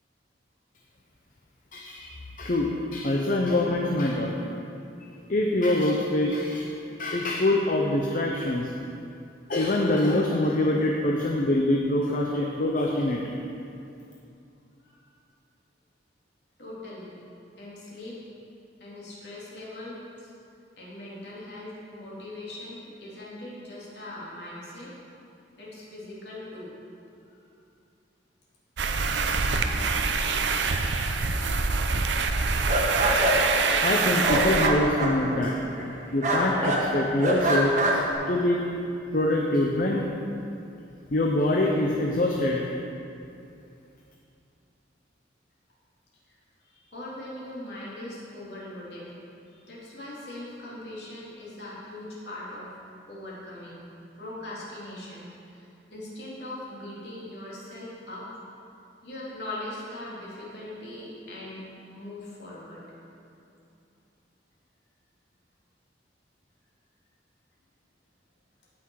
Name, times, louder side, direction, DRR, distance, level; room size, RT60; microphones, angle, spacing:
voice 1, 1.7-4.3 5.3-6.7 7.0-8.7 9.5-13.2 33.8-35.6 36.1-38.6 39.1-40.1 41.1-42.6, left 1 dB, 45° left, -1 dB, 0.8 m, -24 dB
voice 2, 16.6-17.2 17.6-18.2 18.8-20.3 20.8-24.9 25.6-26.7 35.7-35.8 46.3-46.4 46.6-49.1 49.5-52.8 53.1-53.8 54.1-58.2 59.0-61.6 61.9-62.8, left 1 dB, 60° left, -7 dB, 3.0 m, -40 dB
sound 1, 28.8-34.7, right 4 dB, 75° right, 0.7 m, -25 dB
sound 2, 32.4-36.0 36.2-36.8 37.2-38.1, right 1 dB, 40° right, 1.4 m, -25 dB
17.0 x 6.0 x 4.7 m, 2.6 s
head